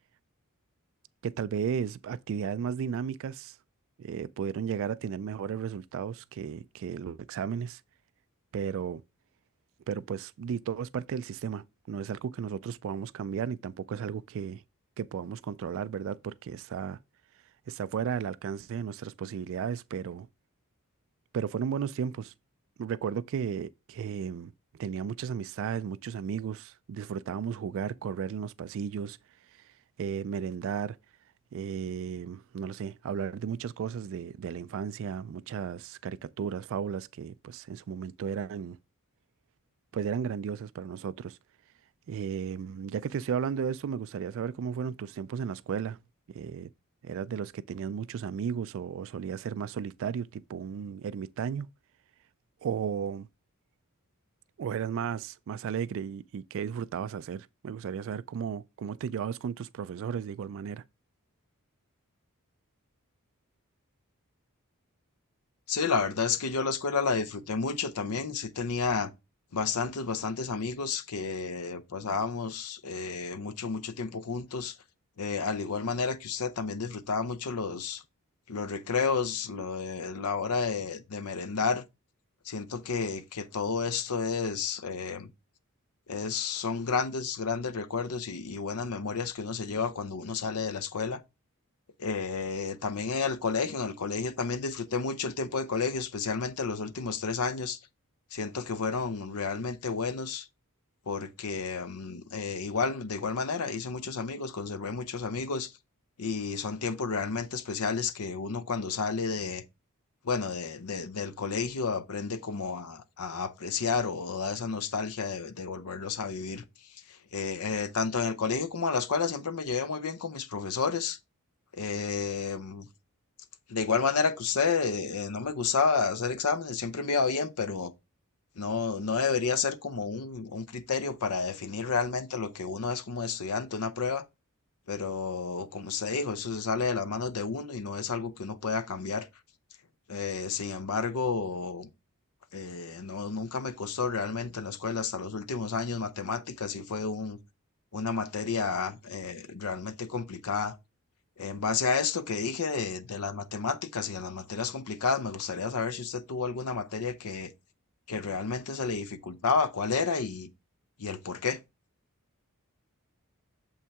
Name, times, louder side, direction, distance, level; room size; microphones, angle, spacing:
voice 1, 1.2-3.6 4.0-7.8 8.5-9.0 9.9-14.6 15.0-17.0 17.7-20.3 21.3-22.3 22.8-29.2 30.0-31.0 31.5-38.8 39.9-41.4 42.1-46.0 46.3-46.7 47.0-51.7 52.6-53.3 54.6-60.8, right 7 dB, 60° right, 0.3 m, -34 dB
voice 2, 65.7-69.1 69.5-74.8 75.2-78.0 78.5-81.8 82.4-85.3 86.1-91.2 92.0-97.8 98.3-100.5 101.1-105.7 106.2-109.6 110.2-121.2 121.7-122.9 123.7-127.9 128.6-134.2 134.9-139.3 140.1-141.9 142.5-147.4 147.9-150.8 151.4-157.5 158.1-160.5 161.0-161.6, left 5 dB, 85° left, 0.7 m, -31 dB
7.2 x 5.5 x 3.5 m
head